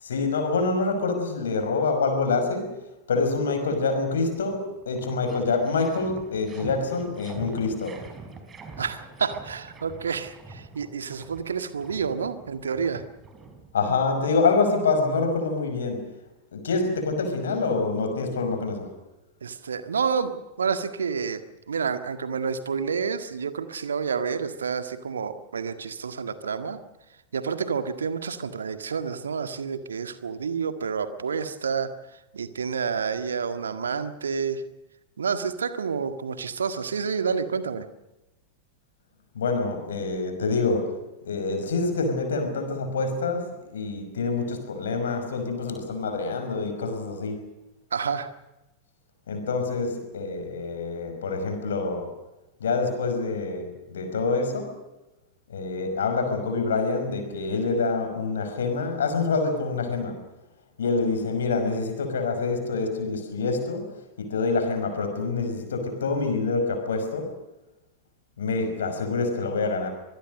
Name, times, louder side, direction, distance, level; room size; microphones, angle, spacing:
voice 1, 0.0-2.8 3.1-8.0 13.7-16.1 16.5-18.9 39.3-40.9 41.2-47.5 49.3-52.1 52.6-54.8 55.5-60.2 60.8-63.9 64.2-67.4 68.4-69.9, left 4 dB, 65° left, 5.6 m, -26 dB
Lasers Firing (slinky), 4.6-14.0, right 3 dB, 20° right, 5.0 m, -44 dB
voice 2, 8.8-13.1 19.4-26.8 27.3-31.9 32.3-34.6 35.2-37.9 47.9-48.3, right 6 dB, 70° right, 1.7 m, -29 dB
25.0 x 21.0 x 6.6 m
figure-of-eight pair, 90°, 0 cm